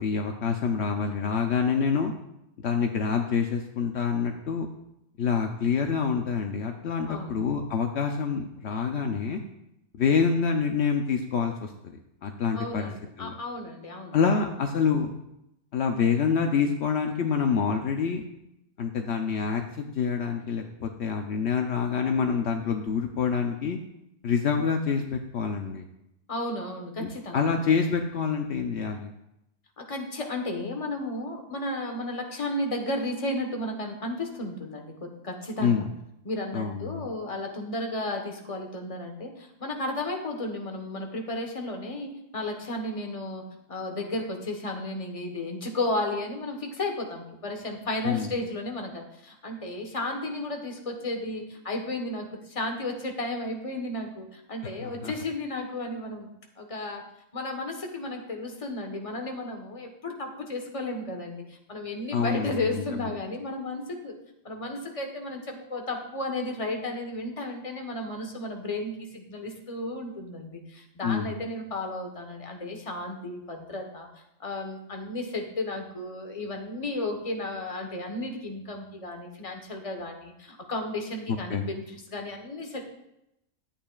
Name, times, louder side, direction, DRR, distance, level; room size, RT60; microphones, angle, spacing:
voice 1, 0.0-2.1 2.6-4.7 5.2-9.4 9.9-12.9 13.2-13.3 14.1-15.1 15.7-18.2 18.8-23.8 24.2-25.8 27.0-29.1 35.6-35.9 36.5-37.1 48.0-48.3 54.8-55.1 62.1-63.1 71.0-71.3 81.3-81.7, left 6 dB, 65° left, 4 dB, 0.9 m, -27 dB
voice 2, 7.1-7.4 12.5-14.2 26.3-27.7 29.8-35.9 36.2-43.4 43.7-56.3 56.6-57.0 57.3-64.1 64.4-74.1 74.4-82.9, left 2 dB, 30° left, 3 dB, 1.2 m, -33 dB
13.0 x 8.6 x 2.4 m, 0.84 s
omnidirectional pair, 1.2 m